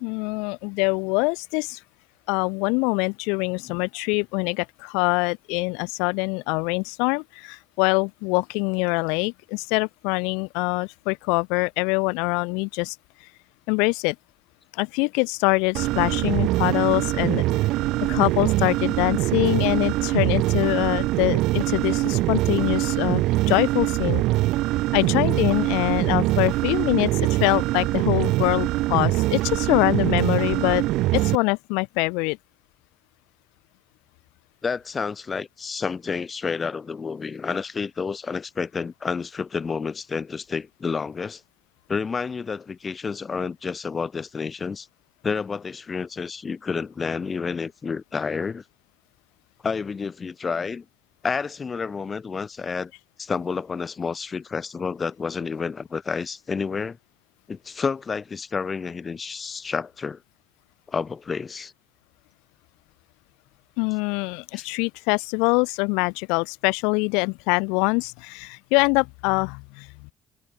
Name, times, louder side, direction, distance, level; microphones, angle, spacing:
voice 1, 0.0-1.8 2.3-13.0 13.7-14.2 14.7-17.4 18.0-24.2 24.9-30.8 31.1-32.4 63.8-70.1, left 31 dB, 85° left, 1.9 m, -24 dB
sound 1, 15.7-31.4, right 18 dB, 75° right, 0.3 m, -23 dB
voice 2, 34.6-41.4 41.9-44.9 45.2-48.6 49.6-50.9 51.2-52.9 53.2-57.0 57.5-60.2 60.9-61.7 64.5-64.7, left 5 dB, 35° left, 1.9 m, -30 dB
supercardioid pair, 65°, 0 cm